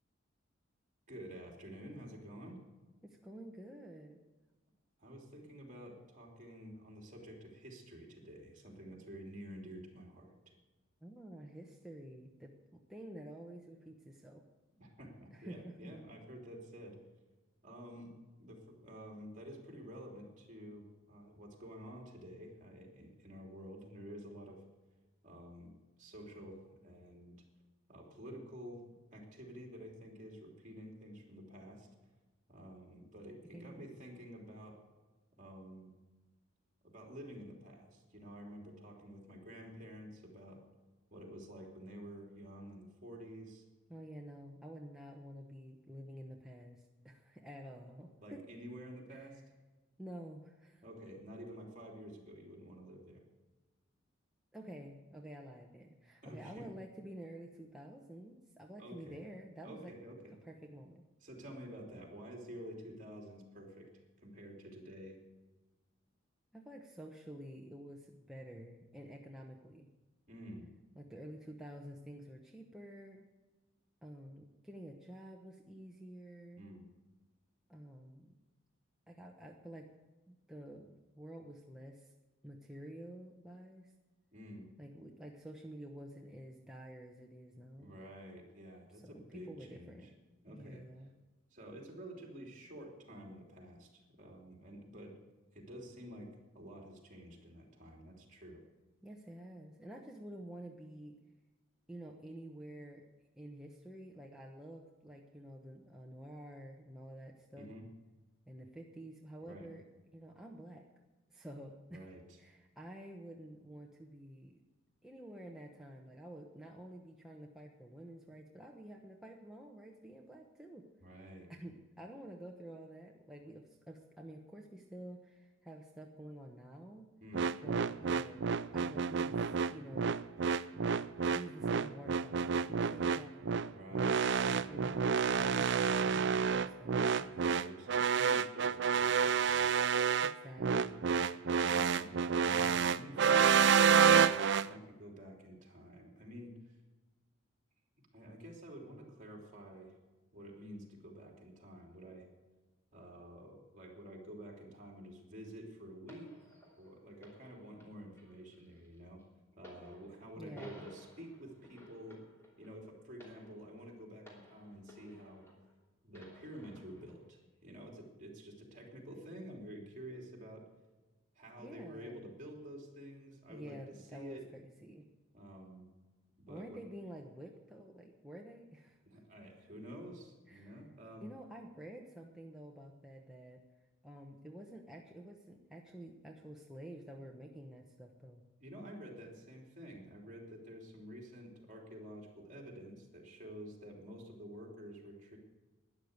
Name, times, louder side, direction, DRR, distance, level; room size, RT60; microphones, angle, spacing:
voice 1, 1.1-2.6 5.0-10.3 14.8-17.0 17.6-18.1 18.4-24.6 25.2-27.3 27.9-28.8 29.1-31.9 32.5-34.8 35.4-35.9 36.8-40.6 41.1-43.6 48.2-49.4 50.8-53.2 56.2-56.7 58.8-59.2 59.6-60.4 61.2-63.9 64.2-65.2 70.3-70.7 76.6-76.9 84.3-84.7 87.8-90.1 90.4-90.8 91.5-95.1 95.5-96.3 96.5-98.6 107.5-107.9 109.4-109.7 111.9-112.4 121.0-121.5 127.2-127.5 133.7-134.2 134.6-134.9 137.3-139.7 141.6-142.1 142.4-146.7 148.1-149.9 150.3-152.3 152.9-156.3 156.8-159.2 159.6-162.2 162.6-165.5 166.0-170.7 171.3-174.5 175.3-175.9 176.5-176.8 179.1-181.3 188.6-195.4, equal, 40° right, 1 dB, 3.2 m, -50 dB
voice 2, 3.0-4.2 11.0-14.4 15.3-15.9 33.5-33.9 43.9-48.4 49.1-49.3 50.0-50.8 54.5-59.9 60.4-61.0 66.5-69.9 70.9-73.3 74.0-76.6 77.7-78.3 79.1-79.9 80.3-82.1 82.4-83.9 84.8-87.9 89.0-90.1 90.5-91.1 99.0-101.2 101.9-103.0 103.3-107.7 108.5-109.8 110.1-110.9 111.3-112.0 112.4-114.6 115.0-120.9 121.5-127.1 127.6-130.2 130.7-133.8 134.4-137.3 140.2-141.1 141.4-141.7 160.4-160.9 171.6-172.2 173.5-175.1 176.5-179.0 180.5-180.8 181.2-183.6 184.0-188.4, right 1 dB, ahead, -1 dB, 1.0 m, -50 dB
sound 1, 127.3-144.7, right 6 dB, 60° right, 0.5 m, -29 dB
sound 2, 156.1-165.7 166.1-167.2 167.9-168.1, left 1 dB, 15° left, 3.0 m, -57 dB
12.5 x 10.5 x 8.1 m, 1.2 s
head